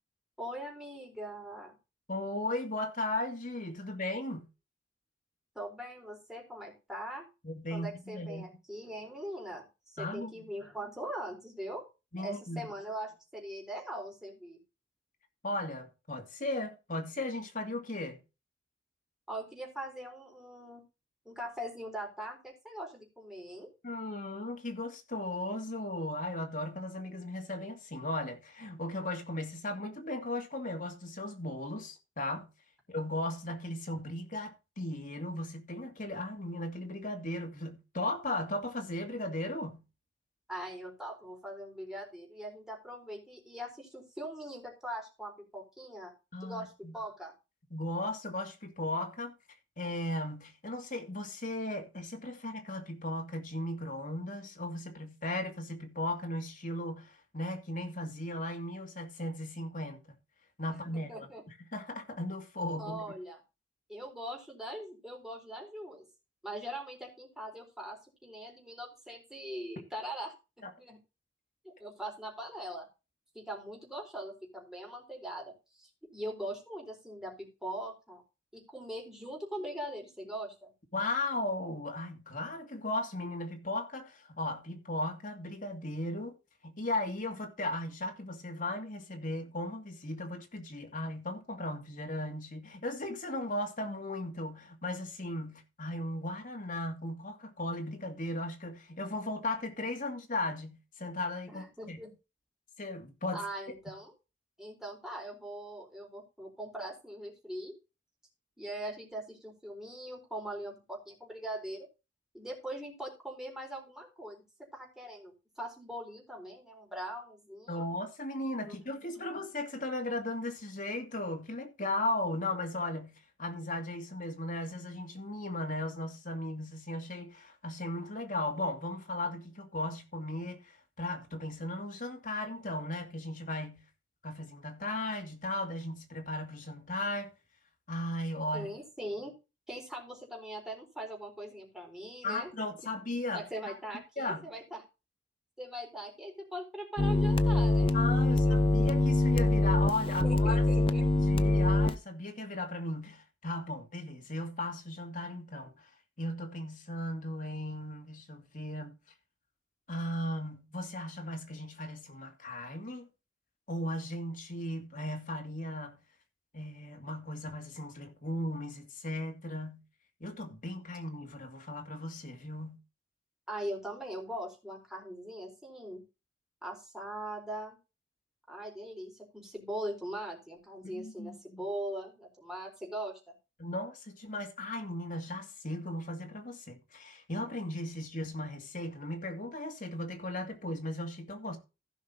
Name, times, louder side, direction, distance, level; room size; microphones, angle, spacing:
voice 1, 0.4-1.7 5.6-7.3 7.7-11.8 12.2-14.6 19.3-20.8 21.2-23.7 40.5-46.1 46.4-47.3 60.7-60.8 61.1-61.4 62.8-63.4 63.9-66.0 66.4-70.3 70.8-71.0 71.6-72.9 73.3-78.2 78.5-80.7 101.5-102.1 103.3-104.1 104.6-107.7 108.6-111.9 112.3-114.4 114.7-117.9 118.6-118.8 119.2-119.3 138.5-139.3 139.7-142.5 143.3-144.8 145.6-148.0 148.3-148.9 150.2-151.0 173.5-176.0 176.6-177.8 178.5-183.3, right 1 dB, 5° right, 4.1 m, -41 dB
voice 2, 2.1-4.5 7.4-8.4 10.0-10.5 12.1-12.7 15.4-18.2 23.8-32.5 32.9-39.8 46.3-46.9 47.7-49.3 49.8-60.0 60.6-61.3 61.7-63.0 70.6-70.7 80.9-86.3 86.6-102.0 102.8-103.4 103.9-104.0 117.7-133.8 134.2-137.3 137.9-138.7 142.2-143.7 144.2-144.5 147.9-150.6 151.2-155.7 156.2-159.0 159.9-163.1 163.7-166.0 166.5-169.8 170.2-172.8 180.8-181.6 183.6-191.6, left 1 dB, 45° left, 2.4 m, -36 dB
sound 1, 147.0-152.0, left 2 dB, 30° left, 0.6 m, -25 dB
15.5 x 5.6 x 4.0 m
head